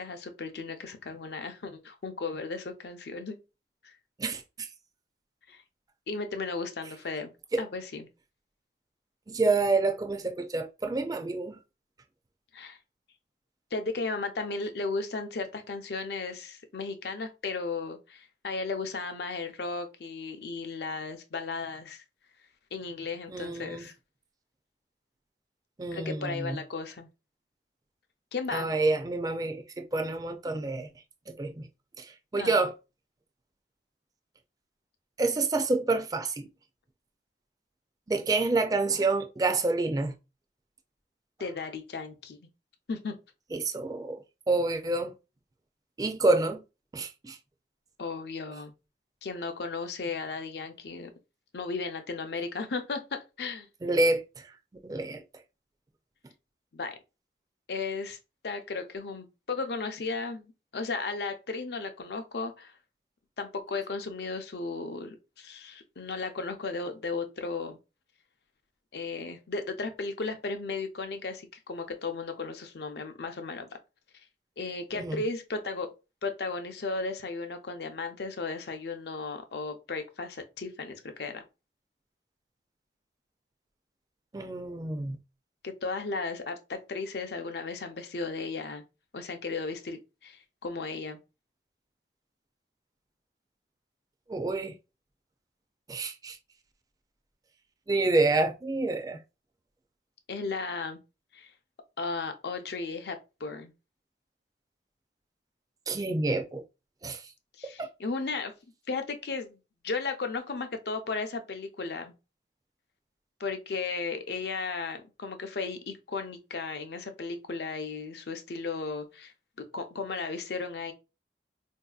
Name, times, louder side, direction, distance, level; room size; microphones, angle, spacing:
voice 1, 0.0-3.4 3.8-4.0 5.5-5.6 6.1-7.3 7.6-8.1 12.5-12.8 13.7-22.0 22.7-23.9 25.9-27.1 28.3-28.7 32.4-32.6 41.4-42.5 42.9-43.2 48.0-48.7 49.2-51.1 51.5-53.7 56.7-57.0 57.7-58.2 58.4-60.5 60.7-62.8 63.4-67.8 68.9-73.7 74.6-75.9 76.2-81.4 85.6-88.8 89.1-91.2 100.3-101.0 101.3-101.5 102.0-103.7 107.6-108.5 108.9-109.6 109.8-112.1 113.4-119.3 119.7-120.9, left 4 dB, 65° left, 0.5 m, -35 dB
voice 2, 4.2-4.7 7.5-7.6 9.3-11.6 23.3-23.9 25.8-26.6 28.5-30.9 31.3-31.7 32.0-32.7 35.2-36.5 38.1-40.1 43.5-44.2 44.5-45.1 46.0-46.6 46.9-47.4 53.8-54.2 54.8-55.2 74.9-75.2 84.3-85.2 94.3-94.8 95.9-96.4 97.9-99.2 105.9-106.6 107.0-107.2 107.8-107.9, right 3 dB, 20° right, 0.3 m, -28 dB
3.9 x 2.7 x 2.3 m
head